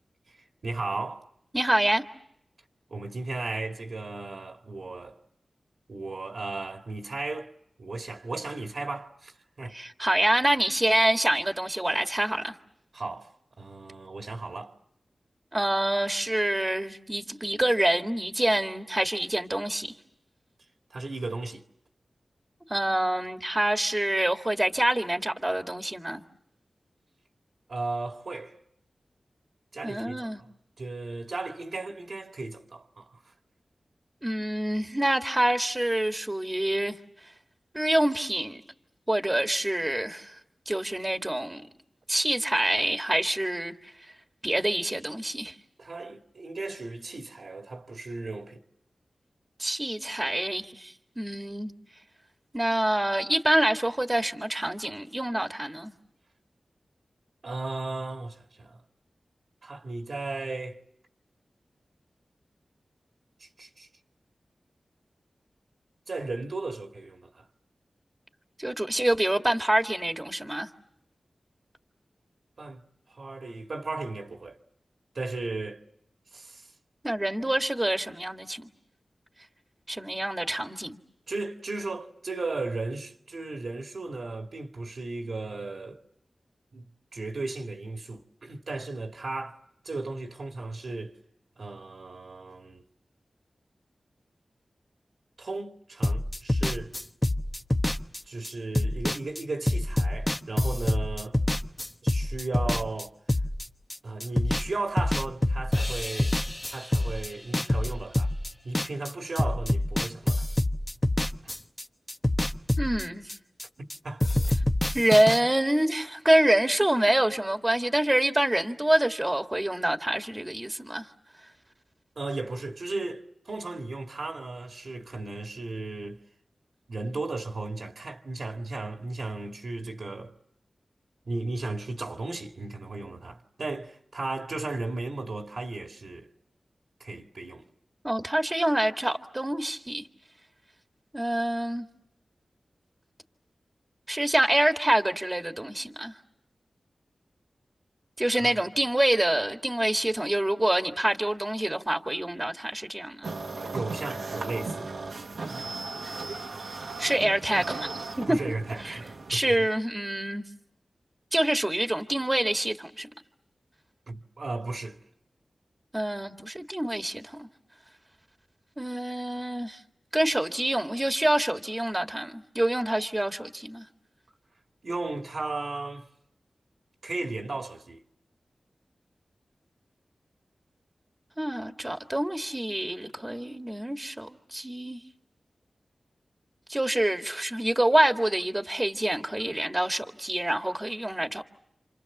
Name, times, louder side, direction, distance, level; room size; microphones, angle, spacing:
voice 1, 0.3-1.3 2.9-5.2 5.9-7.5 7.8-9.3 9.6-9.7 12.9-13.3 13.6-14.8 20.9-21.6 27.7-28.6 29.7-30.5 30.8-33.2 45.8-48.6 57.4-58.8 59.6-60.8 63.4-63.9 66.1-67.5 72.6-72.8 73.1-74.6 75.2-75.8 76.3-76.6 81.3-86.0 86.7-89.6 89.8-91.1 91.6-92.8 95.4-96.9 98.3-101.4 102.0-103.1 104.0-106.3 106.7-108.3 108.6-110.5 111.4-111.5 113.8-114.7 122.2-126.2 126.9-130.3 131.3-136.3 137.0-137.6 148.3-148.7 153.6-154.9 155.5-155.7 158.3-159.6 164.1-165.0 174.8-176.1 177.0-178.0, right 3 dB, 70° right, 2.0 m, -35 dB
voice 2, 1.5-2.0 9.7-12.5 15.5-19.9 22.7-26.2 29.8-30.4 34.2-36.9 37.7-38.6 39.1-40.3 40.7-41.6 42.1-43.7 44.4-45.5 49.6-51.7 52.5-55.9 68.6-70.7 77.0-78.7 79.9-81.0 112.8-113.3 114.9-121.1 138.0-140.0 141.1-141.9 144.1-146.1 148.2-153.3 157.0-157.9 158.2-158.4 158.8-158.9 159.3-160.4 161.3-163.1 165.9-167.5 168.8-169.8 170.1-173.8 181.4-185.0 186.7-191.4, right 1 dB, 15° right, 1.9 m, -26 dB
sound 1, 96.0-104.7 105.0-109.1 109.4-111.8 112.1-114.0 114.2-115.4, left 1 dB, 20° left, 1.1 m, -26 dB
sound 2, 153.2-159.4, right 3 dB, 90° right, 1.8 m, -37 dB
29.5 x 27.0 x 7.2 m
wide cardioid pair, 80°, 0 cm